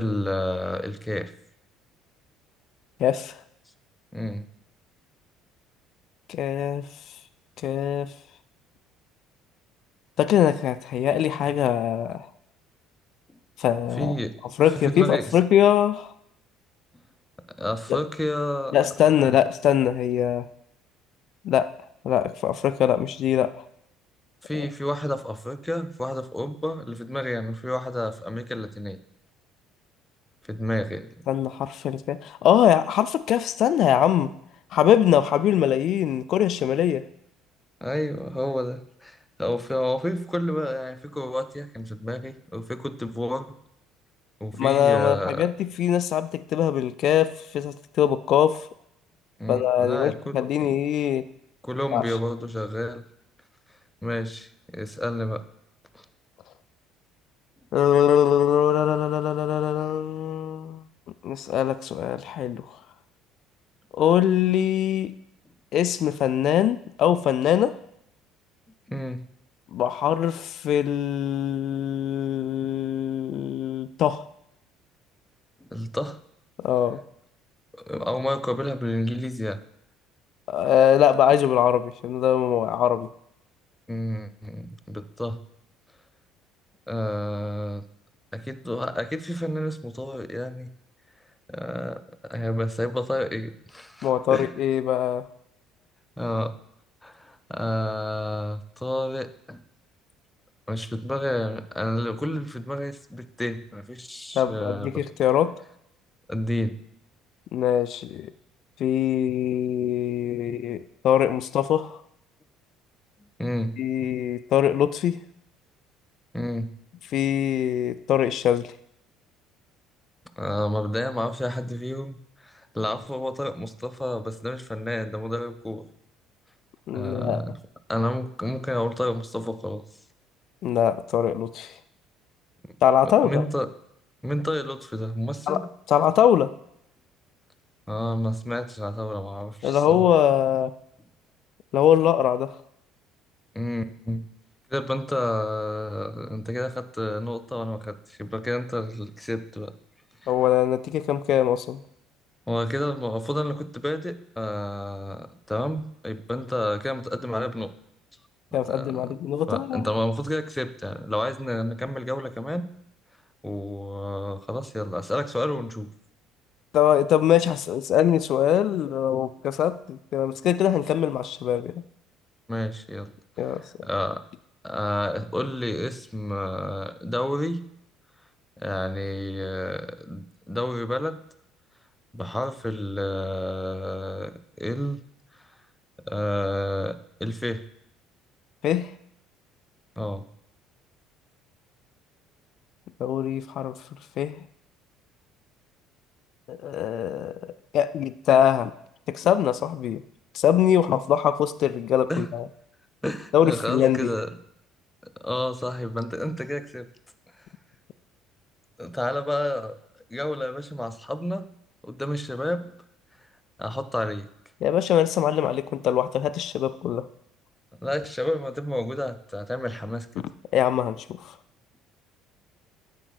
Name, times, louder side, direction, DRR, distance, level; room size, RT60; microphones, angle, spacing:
voice 1, 0.0-1.3 4.1-4.5 14.0-14.4 14.8-15.3 17.6-18.8 19.3-19.4 24.4-29.0 30.5-31.1 37.8-43.6 44.4-45.5 49.4-50.8 51.6-53.1 54.0-55.4 55.9-56.0 68.9-69.2 75.7-76.2 77.7-79.6 83.9-85.4 86.9-87.9 88.3-90.7 91.5-94.5 96.2-96.6 97.0-99.6 100.7-105.1 106.3-106.7 113.4-113.8 116.3-116.7 120.4-122.2 122.4-125.9 126.9-127.6 127.9-129.8 132.6-132.7 133.0-133.7 134.2-135.7 137.9-140.1 143.5-144.3 144.7-149.7 150.2-150.3 152.5-157.7 158.5-159.2 159.5-162.7 163.4-165.9 172.5-174.2 174.6-177.7 178.6-181.2 182.1-185.0 186.1-187.6 190.0-190.3 202.1-202.3 203.0-204.3 205.0-206.9 208.8-209.8 210.1-211.5 211.8-212.7 213.6-214.3 217.8-220.2, left 1 dB, 10° left, 11 dB, 0.6 m, -30 dB
voice 2, 3.0-3.4 6.3-6.9 7.6-8.1 10.2-12.3 13.6-14.1 14.6-16.1 17.9-18.0 18.7-20.5 21.4-21.7 22.0-23.5 24.5-24.7 31.3-34.3 34.7-37.0 44.6-48.6 49.5-51.2 51.9-52.0 57.7-60.8 61.2-62.6 63.9-65.1 65.7-67.8 69.7-74.2 76.6-77.0 80.5-83.1 94.0-95.2 104.4-105.5 107.5-108.3 108.8-112.0 113.8-115.2 117.1-118.7 126.9-127.4 130.6-131.7 132.8-133.4 135.5-135.6 135.9-136.5 139.6-140.7 141.7-142.5 150.3-151.8 158.5-159.9 166.7-171.8 173.4-173.6 188.6-188.9 193.0-193.8 194.2-194.4 196.5-198.7 199.1-200.0 200.3-202.5 203.3-204.1 214.6-217.1 220.5-221.0, left 10 dB, 55° left, 13 dB, 0.3 m, -22 dB
9.9 x 7.3 x 2.2 m, 0.75 s
hypercardioid pair, 60°, 0 cm